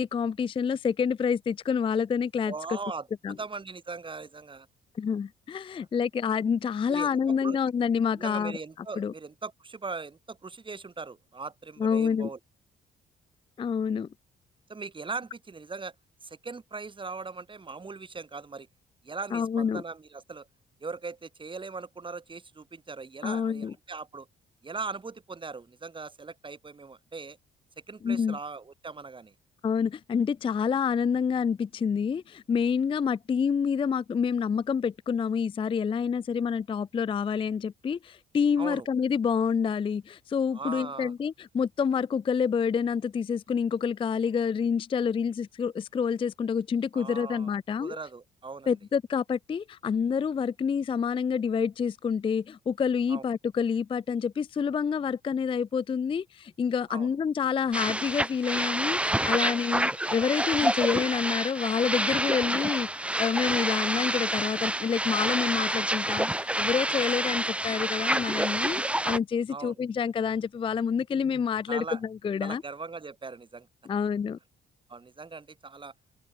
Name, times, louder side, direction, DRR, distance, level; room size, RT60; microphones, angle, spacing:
voice 1, 0.0-2.8 3.2-3.4 5.0-8.6 9.0-9.1 11.8-12.3 13.6-14.1 19.3-19.8 23.2-23.7 28.0-28.4 29.6-48.0 48.7-72.6 73.9-74.4, left 6 dB, 25° left, 0.4 m, -28 dB
voice 2, 2.4-3.1 3.4-4.7 6.9-7.6 8.1-12.4 14.7-15.9 16.2-18.7 19.0-20.5 20.8-24.3 24.6-27.4 27.9-29.3 38.6-38.9 40.5-41.1 46.9-47.5 47.8-48.7 53.1-53.2 56.9-57.1 59.3-59.6 69.5-69.8 71.7-72.0 72.4-73.7 74.9-75.9, right 4 dB, 25° right, 1.5 m, -39 dB
sound 1, 57.7-69.2, right 1 dB, 5° right, 1.0 m, -28 dB
open air
cardioid pair, 90°, 20 cm